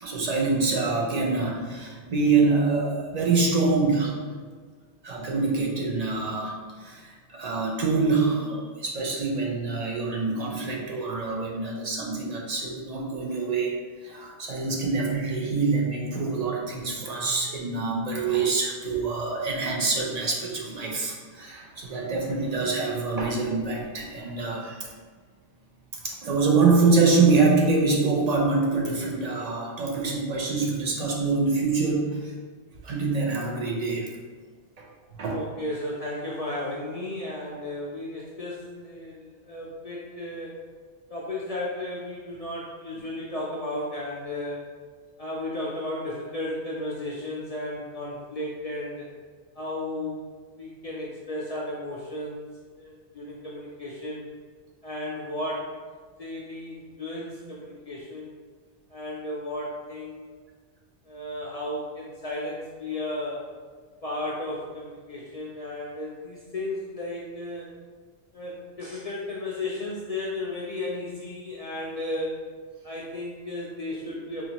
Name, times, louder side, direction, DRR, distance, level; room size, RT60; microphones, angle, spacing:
voice 1, 0.0-4.2 5.0-13.7 14.0-24.9 25.9-32.3 32.8-34.1 35.2-35.4, right 4 dB, 45° right, -1 dB, 0.5 m, -25 dB
voice 2, 35.3-40.6 41.1-44.7 45.2-49.1 49.6-50.2 50.6-52.4 52.8-54.3 54.8-55.8 56.2-58.3 58.9-60.4 61.1-63.4 64.0-67.7 68.3-72.4 72.8-74.5, left 1 dB, 55° left, -5 dB, 0.4 m, -34 dB
4.2 x 2.5 x 2.8 m, 1.5 s
omnidirectional pair, 1.2 m